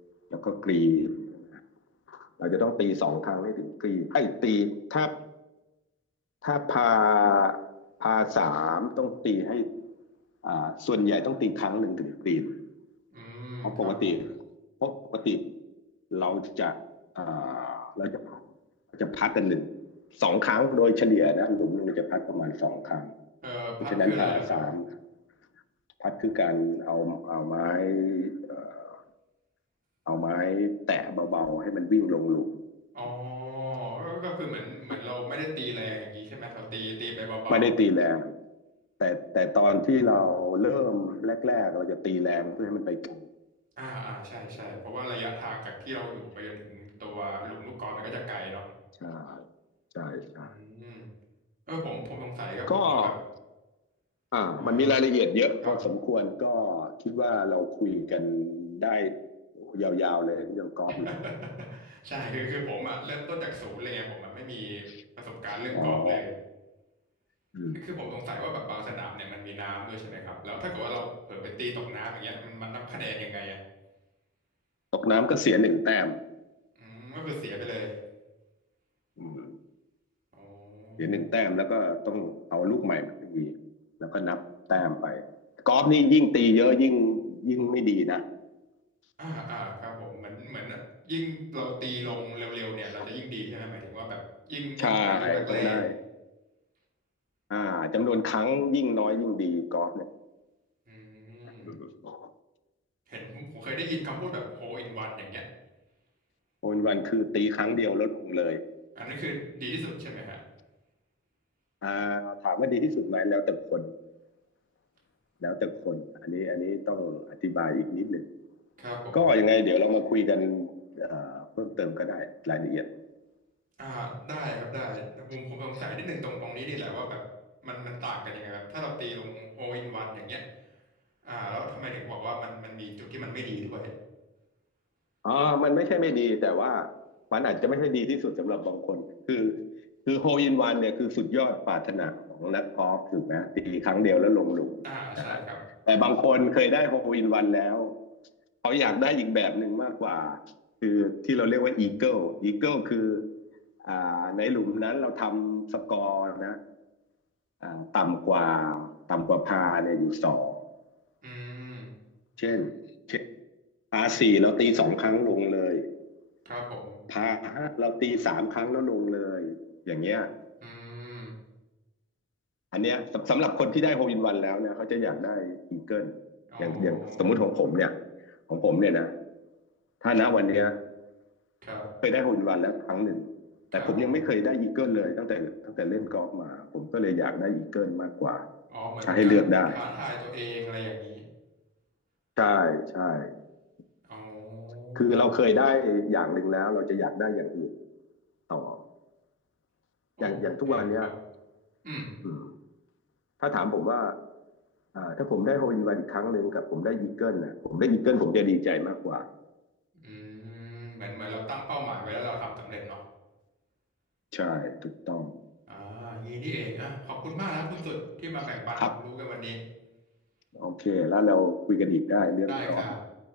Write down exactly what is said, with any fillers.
แล้วก็กรีดเราจะต้องตีสองครั้งให้ถึงกรีดไอ้ตีถ้าถ้าพาพาสามต้องตีให้อ่าส่วนใหญ่ต้องตีครั้งหนึ่งถึงกรีดเพราะปกติเพราะปกติเราจะอ่าเราจะจะพัดกันหนึ่งสองครั้งโดยเฉลี่ยนะหลุมเราจะพัดประมาณสองครั้งเพราะฉะนั้นพาสามพัดคือการเอาเอาไม้เอาไม้แตะเบาๆให้มันวิ่งลงหลุมอ๋อก็คือเหมือนเหมือนเราไม่ได้ตีแรงอย่างนี้ใช่ไหมเราตีตีไปเบาๆไม่ได้ตีแรงแต่แต่ตอนที่เราเริ่มแรกๆเราจะตีแรงเพื่อให้มันไปไกลอ่าอ่าใช่ใช่เพราะว่าระยะทางจากที่เราอยู่ไปจนถึงตัวหลุมลูกกอล์ฟมันก็จะไกลเนาะใช่ใช่ใช่เออผมผมสงสัยก็อ่ามันมีรายละเอียดเยอะพอสมควรก็คิดว่าเราคุยกันได้ยาวๆเลยเรื่องกอล์ฟใช่คือคือผมอ่ะเริ่มต้นจากศูนย์เลยผมมันไม่มีประสบการณ์เรื่องกอล์ฟเลยคือผมสงสัยว่าแบบบางสนามเนี่ยมันมีน้ำด้วยใช่ไหมครับแล้วถ้าเกิดว่าเราเผลอไปตีตกน้ำอย่างเงี้ยมันนับคะแนนยังไงอ่ะตกน้ำก็เสียหนึ่งแต้มอืมก็คือเสียไปเลยอืมเสียหนึ่งแต้มแล้วก็ต้องเอาลูกใหม่มาตีแล้วก็นับแต้มไปกอล์ฟนี่ยิ่งตีเยอะยิ่งยิ่งไม่ดีนะอ่าอ่าครับผมเหมือนเหมือนยิ่งเราตีลงเร็วๆเนี่ยเราจะยิ่งดีใช่ไหมหมายถึงว่าแบบยิ่งใช่ได้อ่าจำนวนครั้งยิ่งน้อยยิ่งดีกอล์ฟเนี่ยเห็นผมเคยได้ยินคำพูดแบบโฮอินวันอย่างเงี้ยโฮอินวันคือตีครั้งเดียวลดลงเลยอันนั้นคือดีที่สุดใช่ไหมฮะอ่าถามว่าดีที่สุดไหมแล้วแต่คนแล้วแต่คนอันนี้อันนี้ต้องอธิบายอีกนิดหนึ่งก็ยังไงเดี๋ยวเรามาคุยกันเพิ่มเติมก็ได้รายละเอียดอ่าได้ครับได้ผมผมสงสัยนิดหนึ่งตรงตรงนี้นี่แหละว่าแบบมันมันต่างกันยังไงครับถ้าเราตีลงโฮอินวันอย่างเงี้ยอ่าแล้วทำไมถึงบอกว่ามันมันมีจุดที่มันไม่ดีด้วยอ๋อมันไม่ใช่ไม่ดีแต่ว่ามันอาจจะไม่ใช่ดีที่สุดสำหรับบางคนคือคือโฮอินวันเนี่ยคือสุดยอดปรารถนาของนักกอล์ฟถูกไหมตีครั้งเดียวแล้วลงหลุมอ่าใช่ครับแต่บางคนเคยได้โฮอินวันแล้วเขาอยากได้อีกแบบหนึ่งมากกว่าคือที่เราเรียกว่าอีเกิลอีเกิลคืออ่าในหลุมนั้นเราทำสกอร์นะอ่าต่ำกว่าต่ำกว่าพาเนี่ยอยู่สองอืมเช่นเช่นพาสี่เราตีสองครั้งลงเลยครับผมพาห้าเราตีสามครั้งแล้วลงเลยอย่างเงี้ยอืมอันเนี้ยสำหรับคนที่ได้โฮลอินวันแล้วเนี่ยเขาจะอยากได้อีเกิลอย่างอย่างสมมุติของผมเนี่ยของผมเนี่ยนะถ้าณวันนี้เคยได้โฮลอินวันแล้วครั้งหนึ่งแต่ผมยังไม่เคยได้อีเกิลเลยตั้งแต่ตั้งแต่เล่นกอล์ฟมาผมก็เลยอยากได้อีเกิลมากกว่าใช้ให้เลือกได้ท้าทายตัวเองอะไรอย่างนี้ใช่ใช่คือเราเคยได้อย่างหนึ่งแล้วเราจะอยากได้อย่างอื่นต่ออย่างอย่างทุกวันนี้ถ้าถามผมว่าถ้าผมได้โฮลอินวันอีกครั้งหนึ่งกับผมได้อีเกิลนะผมได้อีเกิลผมจะดีใจมากกว่าอืมเหมือนเหมือนเราตั้งเป้าหมายไว้แล้วเราทำสำเร็จเนาะใช่ถูกต้องอ่านี่นี่เองนะขอบคุณมากนะคุณสุดที่มาแบ่งปันความรู้กันวันนี้โอเคแล้วเราคุยกันอีกได้เรื่องต่อ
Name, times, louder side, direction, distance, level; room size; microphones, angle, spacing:
voice 1, 0.3-1.5 2.4-5.2 6.4-7.6 8.0-9.7 10.4-12.5 13.6-14.3 14.8-15.5 16.1-16.8 17.2-18.4 18.9-19.7 20.2-23.1 23.9-24.9 26.0-29.0 30.1-32.6 37.5-38.3 39.0-43.3 49.0-49.4 49.9-50.5 52.7-53.1 54.3-59.1 59.5-61.1 65.7-66.2 67.5-67.8 74.9-76.2 79.2-79.6 81.0-83.5 84.0-85.2 85.7-88.3 94.8-95.9 97.5-100.0 101.6-102.3 106.6-108.6 111.8-113.9 115.4-118.2 119.1-120.7 121.0-122.9 135.2-136.9 137.3-139.6 140.1-144.8 145.2-145.4 145.9-147.9 148.6-150.4 150.8-153.2 153.8-156.6 157.6-160.6 162.4-162.7 163.1-163.2 163.9-165.9 167.1-169.6 169.9-170.3 172.7-176.2 176.6-178.0 178.5-179.1 180.0-180.8 182.0-183.3 183.7-188.5 189.1-189.8 192.4-193.3 195.0-197.7 198.5-198.8 200.2-201.1 202.2-202.5 203.4-204.1 204.9-209.3 214.3-215.4 218.8-218.9 220.5-222.9, left 4 dB, 70° left, 0.4 m, -26 dB
voice 2, 13.1-14.1 23.4-24.5 32.9-37.7 43.8-48.7 50.4-51.0 51.7-53.1 54.6-54.9 55.6-55.7 60.9-64.9 65.2-66.3 67.8-73.6 76.8-78.0 80.4-81.2 89.2-90.8 91.0-94.2 94.5-95.8 100.9-101.7 103.1-105.4 108.9-110.4 118.8-119.2 123.8-127.2 127.6-130.4 131.2-133.9 144.8-145.5 161.2-161.9 166.4-167.0 170.6-171.3 176.5-177.3 181.6-181.8 183.7-184.2 188.7-189.4 189.7-191.2 194.1-195.2 200.2-200.3 200.7-200.8 201.8-202.1 210.0-213.0 215.7-219.6 222.5-222.9, equal, 45° right, 1.7 m, -36 dB
8.0 x 4.4 x 3.4 m
head